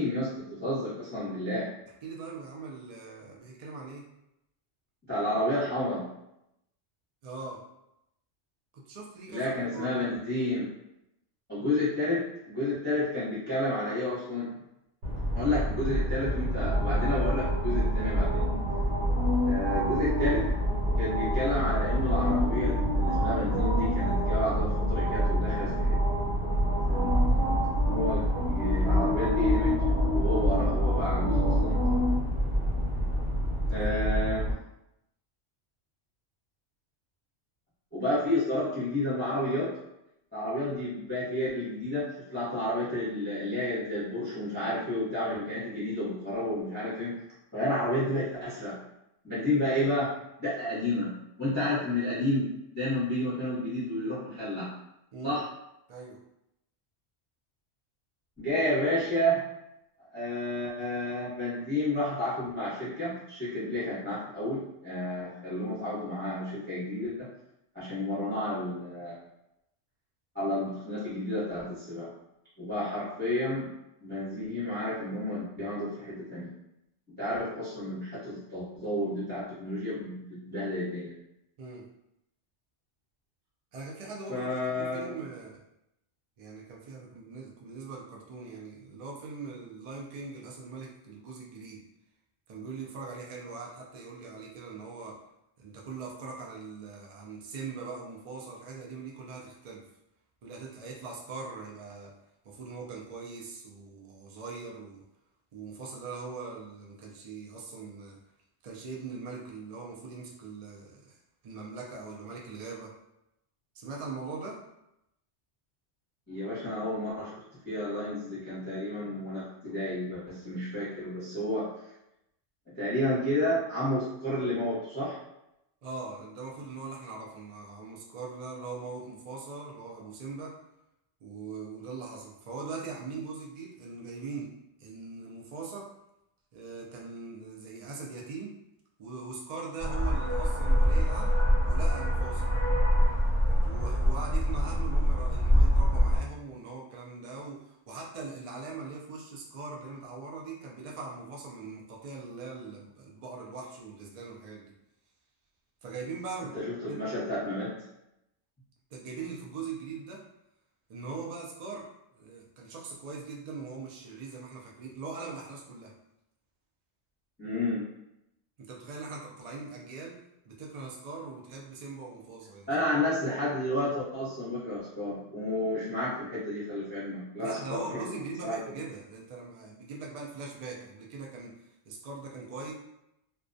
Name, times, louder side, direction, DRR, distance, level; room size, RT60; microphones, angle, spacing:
voice 1, 0.0-1.7 5.1-6.1 9.3-10.7 11.5-14.5 15.3-18.5 19.4-20.5 21.0-26.0 26.8-29.7 30.1-31.8 33.7-34.4 37.9-39.7 40.3-47.2 47.5-48.8 49.2-50.1 50.4-51.1 51.4-52.5 52.7-54.7 55.2-55.4 58.4-59.4 60.1-67.3 67.7-69.2 70.3-72.1 72.6-73.7 74.0-76.5 77.2-81.1 84.3-85.1 116.3-117.3 117.6-121.7 122.8-125.2 156.5-157.7 167.4-167.8 172.7-178.6, left 1 dB, 10° left, -11 dB, 0.7 m, -31 dB
voice 2, 2.0-4.1 7.2-7.6 8.7-10.1 33.7-34.0 55.1-55.4 55.9-56.2 81.6-81.9 83.7-85.6 86.4-91.9 92.5-95.2 95.6-99.9 100.4-102.2 102.4-105.0 105.5-108.2 108.6-111.2 111.4-112.9 113.7-114.6 125.8-130.6 131.2-134.5 134.8-135.9 136.5-138.6 139.0-141.3 141.7-142.4 143.6-154.7 155.8-156.6 156.9-157.0 158.9-160.3 160.9-165.9 168.6-170.2 170.5-172.7 177.4-182.7, right 4 dB, 65° right, -2 dB, 0.3 m, -41 dB
sound 1, 15.0-34.5, equal, 85° right, 1.1 m, -26 dB
sound 2, 139.8-146.2, equal, 35° right, 0.7 m, -24 dB
2.2 x 2.1 x 2.5 m, 0.84 s
omnidirectional pair, 1.2 m